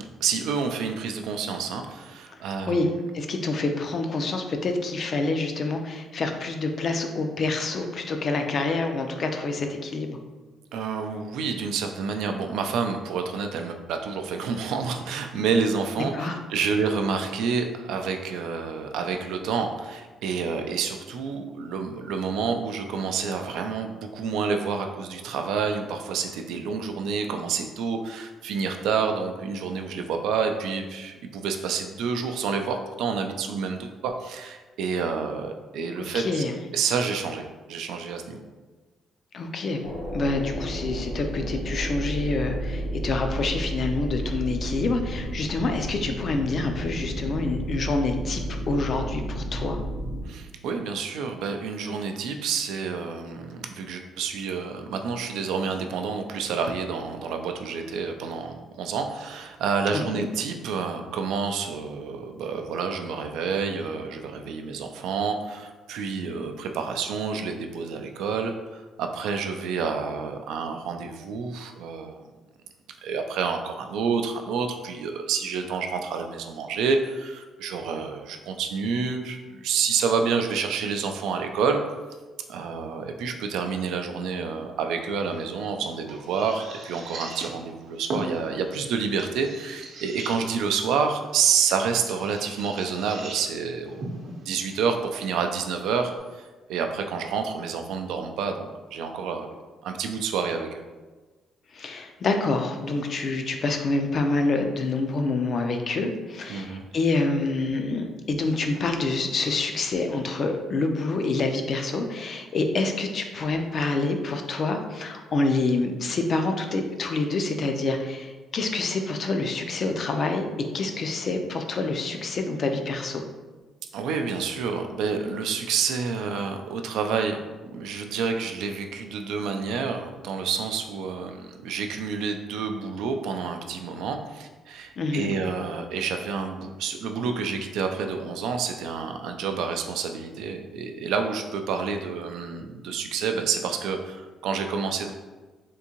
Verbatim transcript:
Si eux ont fait une prise de conscience, hein. Hem, Oui, est-ce qu'ils t'ont fait prendre conscience peut-être qu'il fallait justement faire plus de place au perso plutôt qu'à la carrière ou en tout cas trouver cet équilibre? heu, oui, d'une certaine manière. Bon, ma femme, pour être honnête, elle me l'a toujours fait comprendre, mais les enfants, D'accord. je l'ai remarqué avec, heu, avec le temps et heu et surtout le le moment où je commençais à vraiment beaucoup moins les voir à cause du travail, où parfois c'était des longues journées, commencer tôt, finir tard, donc une journée où je les vois pas et puis il pouvait se passer deux jours sans les voir, pourtant on habite sous le même toit et heu et le fait OK. ça j'ai changé, j'ai changé à ce niveau. OK. Bah, du coup, c'est c'est top que tu aies pu changer, heu et te rapprocher finalement de ton équilibre. Justement, est-ce que tu pourrais me dire un peu justement une une journée type aujourd'hui pour toi? Oui, bien sûr, bah, une journée type, c'est, hem, vu que je suis, heu, maintenant je suis désormais indépendant, donc plus salarié dans dans la boîte où j'ai été pendant onze ans. Heu, la journée OK. type, heu, commence, heu, bah, voilà, je me réveille, heu, je vais réveiller mes enfants, puis, heu, préparation, je les dépose à l'école. Après je vais à à un rendez-vous, heu et après encore un autre, un autre, puis, heu, si j'ai le temps, je rentre à la maison manger. Je re je continue, si ça va bien, je vais chercher les enfants à l'école, heu et puis je peux terminer la journée, heu, avec eux à la maison en faisant des devoirs et puis encore un petit rendez-vous le soir. Il y a il y a plus de liberté et et quand je dis le soir, ça reste relativement raisonnable. C'est dix-huit heures pour finir à dix-neuf heures et après quand je rentre, mes enfants ne dorment pas, donc j'ai encore, heu, un petit bout de soirée avec eux. D'accord, donc tu tu passes quand même pas mal de nombreux moments avec eux Mmh mh. et hem et donc tu me parles de ce succès entre le boulot et la vie perso et est-ce que tu pourrais me parler pour toi, en les séparant toutes et tous les deux, c'est-à-dire qu'est-ce que c'est pour toi le succès au travail et qu'est-ce que c'est pour toi le succès dans ta vie perso? Oui, bien sûr. Beh, le succès, heu, au travail, je dirais que je l'ai vécu de deux manières, dans le sens où, hem, j'ai cumulé deux boulots pendant un petit moment Mmh et heu mh. et j'avais un bou ce le boulot que j'ai quitté après de onze ans, c'était un un job à responsabilité et et là où je peux parler de, hem, de succès, bah, c'est parce que quand j'ai commencé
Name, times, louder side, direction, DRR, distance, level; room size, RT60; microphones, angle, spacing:
voice 1, 0.0-2.8 10.7-36.4 36.7-38.4 50.3-72.2 73.0-81.8 82.5-94.1 94.4-99.5 99.8-100.7 106.5-106.9 123.9-127.4 127.7-145.1, right 5 dB, 90° right, 5 dB, 0.3 m, -29 dB
voice 2, 3.1-10.2 16.1-16.4 36.1-36.6 39.3-39.8 40.1-49.8 60.1-60.3 101.7-120.4 120.7-123.3 135.0-135.3, left 3 dB, 40° left, 5 dB, 0.4 m, -27 dB
sound 1, 39.8-50.3, right 1 dB, 85° left, 0.9 m, -32 dB
sound 2, 85.2-96.2, right 2 dB, 60° right, 0.6 m, -40 dB
3.6 x 2.6 x 2.8 m, 1.2 s
cardioid pair, 145°, 0 cm